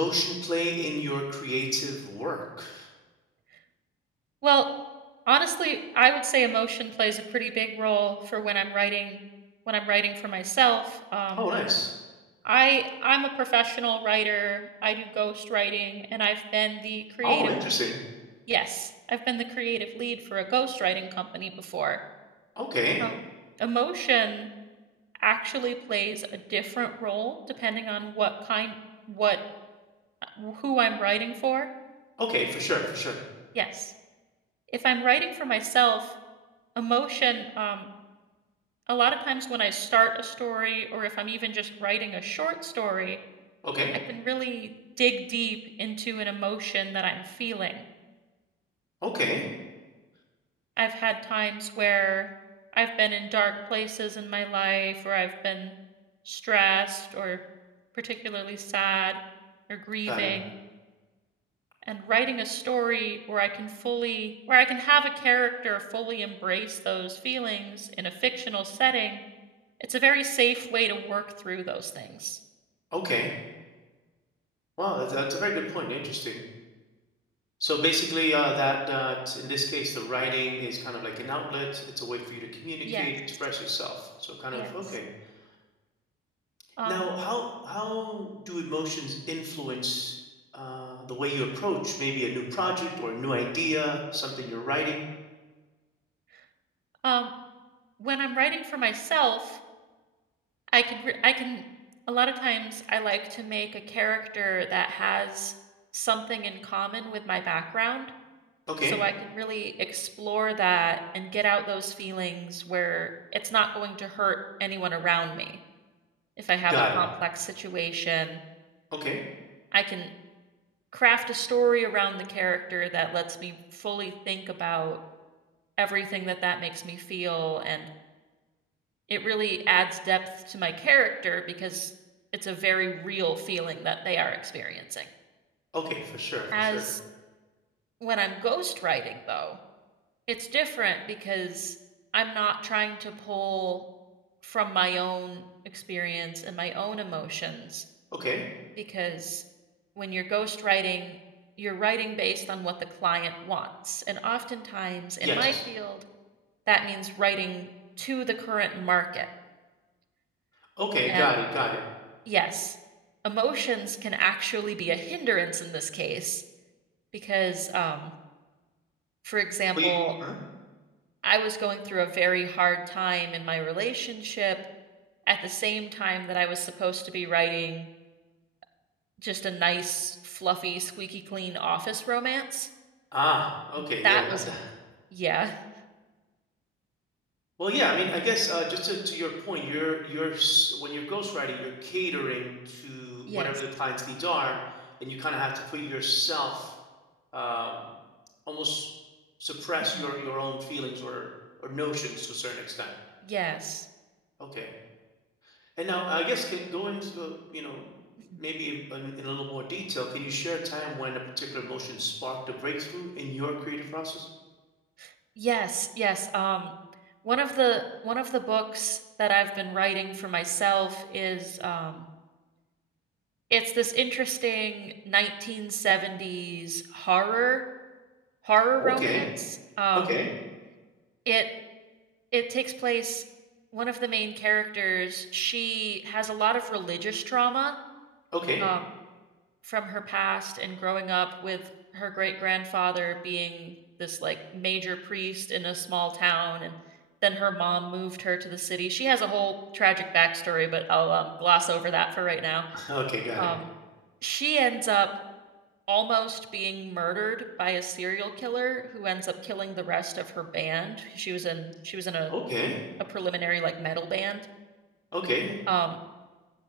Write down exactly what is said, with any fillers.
Emotion play in your creative work? Well, honestly, I would say emotion plays a pretty big role for when I'm writing when I'm writing for myself. Um, Oh, nice. I I'm a professional writer. I do ghost writing, and I've been the Oh, creative interesting. yes, I've been the creative lead for a ghostwriting company before. Um, Okay. Emotion actually plays a different role depending on what kind what uh, who I'm writing for. Okay, for sure, for sure. Yes. If I'm writing for myself, emotion, um, a lot of times when I start a story or if I'm even just writing a short story, I can Okay. really dig deep into an emotion that I'm feeling. Okay. I've had times where I've been in dark places in my life, or I've been stressed, or particularly sad, or Got it. grieving. And writing a story where I can fully, where I can have a character fully embrace those feelings in a fictional setting, it's a very safe way to work through those things. Okay. Wow, that's, that's a very good point. Interesting. So basically, uh, that uh, t- in this case, the writing is kind of like an outlet. It's a way for you to communicate, Yes, express yourself. So kind of yes. okay. Now, Um, how how do emotions influence uh, the way you approach maybe a new project or a new idea, something you're writing? um, when I'm writing for myself, I can re- I can a lot of times I like to make a character that has something in common with my background so I can Okay. really explore that and get out those feelings where it's not going to hurt anyone around me. If I have a Got it. complex situation, Okay. I can craft a story around the character that lets me fully think about everything that that makes me feel, and it really adds depth to my character because it's a very real feeling that they are experiencing. Okay, for sure, for sure. As when I'm ghostwriting, though, it's different because I'm not trying to pull from my own experience and my own emotions. Okay. Because when you're ghostwriting, you're writing based on what the client wants. And oftentimes in my Yes. field, that means writing to the current market. Okay, got And it, got it. yes, emotions can actually be a hindrance in this case because, um, for Well, you, uh example, I was going through a very hard time in my relationship at the same time that I was supposed to be writing just a nice, fluffy, squeaky clean office romance. Ah, okay, yeah. That was a That, yeah. well, yeah. I mean, I guess uh, just to, to your point, you're you're s- when you're ghostwriting, you're catering to whatever Yes. the client's needs are, and you kind of have to put yourself um, almost suppress Mhm. your your own feelings or or notions to a certain extent. Yes. Okay. And now, I guess, can go into the, you know, Mhm. maybe in, in a little more detail. Can you share a time when a particular emotion sparked a breakthrough in your creative process? Yes, yes, um, one of the one of the books that I've been writing for myself is, um it's this interesting nineteen seventies horror horror Okay. romance. Um, Okay. it it takes place one of the main characters, she has a lot of religious trauma, um, Okay. from her past and growing up with her great-grandfather being this, like, major priest in a small town, and then her mom moved her to the city. She has a whole tragic backstory, but I'll, um, gloss over that for right now. Okay. Got it. Um, she ends up almost being murdered by a serial killer who ends up killing the rest of her band. She was in she was in a a Okay. preliminary, like, metal band. Okay. Um,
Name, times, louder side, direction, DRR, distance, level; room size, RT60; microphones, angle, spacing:
voice 1, 0.0-2.9 11.4-11.9 17.2-18.0 22.6-23.0 32.2-33.2 43.6-43.9 49.0-49.4 60.1-60.3 72.9-73.3 74.8-76.4 77.6-85.1 86.8-90.2 90.5-95.1 108.7-109.0 116.7-117.0 118.9-119.2 135.7-136.9 148.2-148.4 155.2-155.6 160.8-161.8 169.7-169.9 170.2-170.3 183.1-184.6 187.6-196.7 197.3-197.8 198.5-198.9 199.4-201.3 201.6-202.9 204.4-204.7 205.4-207.9 208.4-214.3 228.8-229.2 229.9-230.3 238.3-238.6 252.7-253.5 262.3-262.8 265.1-265.6, equal, 20° left, -2 dB, 2.6 m, -30 dB
voice 2, 5.3-9.2 9.7-11.5 12.4-17.5 18.5-22.0 23.0-23.1 23.6-24.5 25.2-28.7 29.1-29.4 30.4-31.7 33.5-33.9 34.7-36.1 36.8-37.9 38.9-43.2 44.1-44.7 45.0-47.8 50.8-52.3 52.7-55.7 56.3-57.4 58.0-59.2 59.7-60.5 61.9-69.2 69.9-72.4 82.8-83.1 84.5-84.7 86.8-87.1 97.0-97.3 98.0-99.6 100.7-101.6 102.1-105.5 105.9-108.1 108.9-115.5 116.4-118.4 119.7-120.1 120.9-125.0 125.8-127.9 129.1-130.2 130.5-131.9 132.4-135.1 136.5-137.0 138.0-139.6 140.3-141.8 142.1-143.8 144.4-145.4 145.7-147.8 148.9-149.4 150.0-151.1 151.6-152.7 153.0-156.0 156.7-157.7 158.0-159.3 161.1-161.3 162.3-162.8 163.2-166.4 167.2-168.1 169.2-170.1 171.2-174.6 175.3-177.9 179.2-182.7 184.0-184.5 185.1-185.6 193.3-193.5 199.9-200.0 203.3-203.9 208.3-208.4 215.0-216.7 217.2-222.1 223.5-227.6 228.4-229.3 229.8-230.2 231.3-231.5 232.3-233.2 233.7-237.8 238.6-238.8 239.7-241.6 241.9-243.7 244.0-246.7 247.2-252.8 253.4-253.6 254.2-255.1 255.9-262.3 263.1-264.4 265.7-266.0, right 9 dB, 50° right, 12 dB, 0.7 m, -27 dB
7.6 x 7.5 x 7.6 m, 1.2 s
cardioid pair, 90°, 20 cm